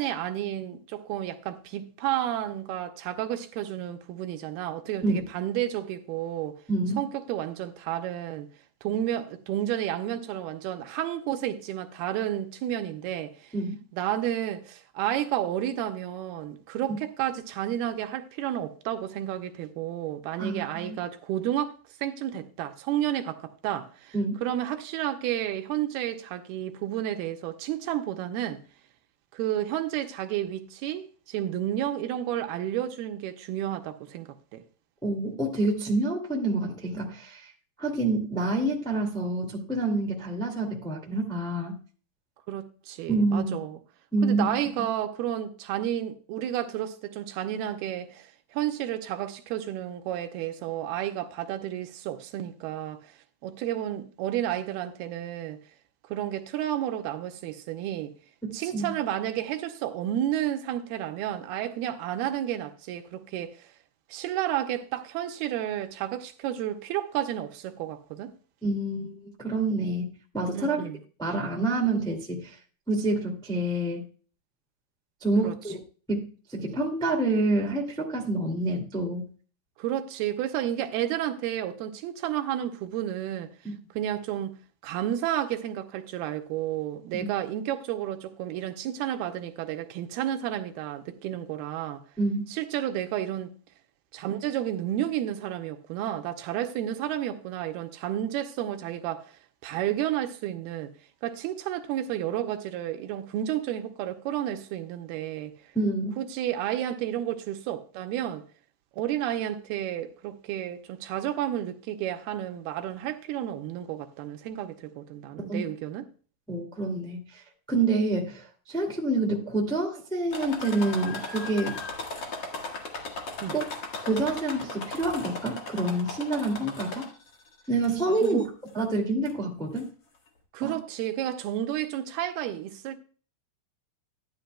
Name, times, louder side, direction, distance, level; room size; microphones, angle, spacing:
voice 1, 0.0-6.6 7.0-8.5 8.8-13.5 14.0-24.2 24.4-28.6 29.3-34.6 42.5-43.8 44.2-53.1 53.4-55.6 56.1-58.1 58.5-63.7 64.1-68.3 70.5-71.0 75.4-75.5 79.8-83.5 83.9-84.6 84.8-92.0 92.5-93.5 94.1-100.9 101.2-105.5 106.2-108.4 109.0-116.1 123.4-123.6 128.2-128.5 130.5-133.0, right 12 dB, 80° right, 2.6 m, -31 dB
voice 2, 6.7-7.0 13.5-13.8 20.4-21.0 24.1-24.4 35.0-37.4 37.8-41.7 43.1-43.5 44.1-44.5 58.4-58.9 68.6-70.8 71.2-72.5 72.9-74.0 75.2-75.8 76.1-79.3 92.2-92.4 105.7-106.2 115.5-115.6 116.5-117.4 117.7-121.8 123.5-123.6 124.0-127.1 127.7-128.4 128.7-129.9 130.6-130.7, right 2 dB, 5° left, 0.7 m, -27 dB
sound 1, 120.3-127.3 127.8-128.5 129.3-129.4 129.8-129.9, left 3 dB, 65° left, 1.1 m, -37 dB
13.0 x 10.0 x 2.2 m
omnidirectional pair, 4.7 m